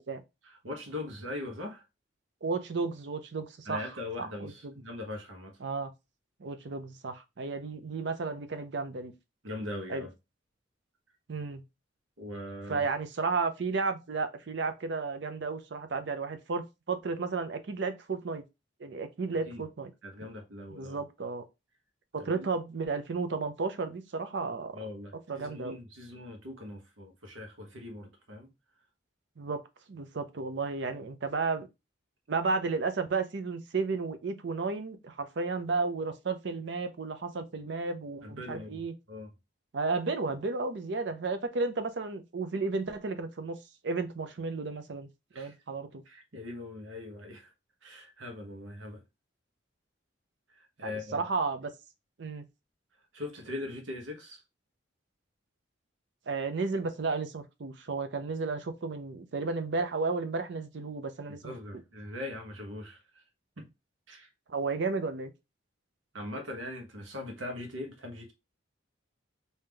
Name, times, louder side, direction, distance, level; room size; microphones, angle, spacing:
voice 1, 0.4-1.8 3.6-5.6 9.4-10.1 12.2-12.9 19.5-19.6 20.0-21.0 22.2-22.5 24.7-28.5 38.2-39.3 45.3-45.5 46.0-47.5 47.8-49.0 50.5-51.3 53.1-54.4 61.3-63.2 63.6-63.7 64.1-64.3 66.1-68.3, left 2 dB, 90° right, 1.1 m, -41 dB
voice 2, 2.4-3.8 4.2-4.7 5.6-5.9 6.4-9.1 9.9-10.1 11.3-11.6 12.7-18.4 18.8-19.9 20.2-20.3 20.7-21.4 22.1-24.8 25.3-25.8 29.4-29.6 29.9-31.7 32.3-38.9 39.7-43.6 43.8-45.1 45.3-46.0 50.8-51.7 52.2-52.4 56.3-61.5 64.5-65.3, right 4 dB, 60° right, 0.5 m, -33 dB
3.4 x 2.8 x 3.4 m
head